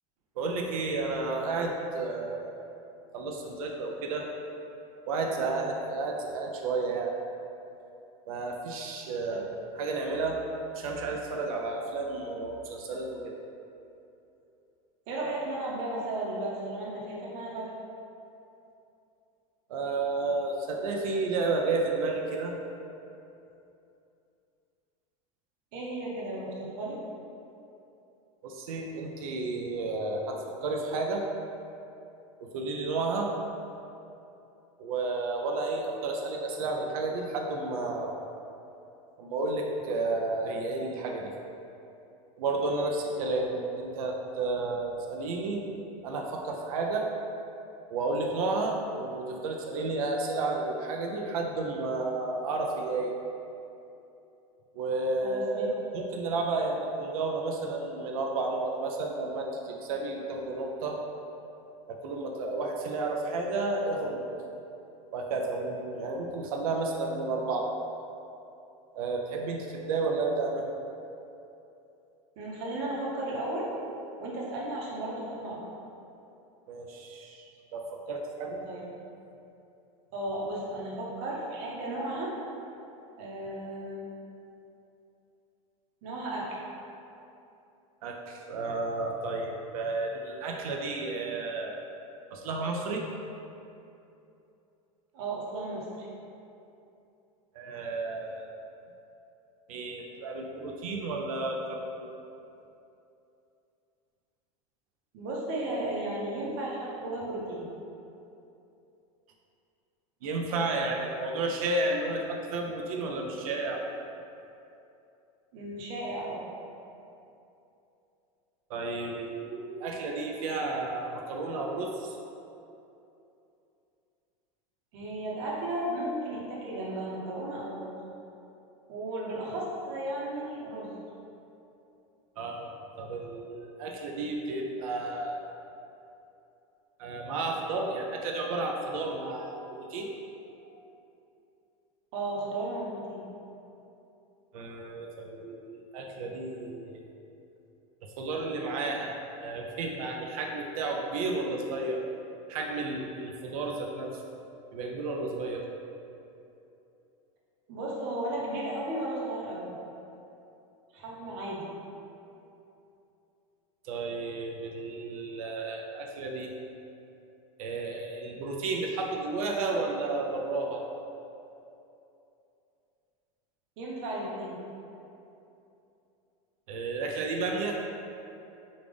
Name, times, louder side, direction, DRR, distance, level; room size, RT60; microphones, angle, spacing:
voice 1, 0.4-2.5 3.1-4.3 5.1-7.1 8.3-9.5 9.7-10.4 10.7-13.4 19.7-22.6 28.4-31.2 32.4-33.3 34.8-38.2 39.2-41.3 42.4-45.7 46.0-47.1 47.9-53.1 54.7-61.0 61.9-64.3 65.1-67.7 68.9-70.7 76.7-78.6 88.0-91.7 92.3-93.0 97.5-98.7 99.7-102.1 110.2-113.8 118.7-122.2 132.4-132.7 133.0-135.4 137.0-140.1 140.6-140.8 144.5-147.0 148.2-152.0 152.5-154.2 154.7-155.7 163.8-166.5 167.6-170.8 176.7-177.8, right 3 dB, 80° right, 1 dB, 0.4 m, -32 dB
voice 2, 15.1-17.7 25.7-27.0 55.2-56.0 72.4-73.7 74.2-75.6 78.6-78.8 80.1-82.3 83.2-84.1 86.0-86.6 95.1-96.1 105.1-107.7 115.5-116.5 124.9-127.9 128.9-130.9 142.1-143.3 157.7-159.8 160.9-161.7 173.8-174.6, right 1 dB, 55° right, -4 dB, 0.8 m, -34 dB
3.6 x 2.4 x 3.3 m, 2.8 s
hypercardioid pair, 110°, 18 cm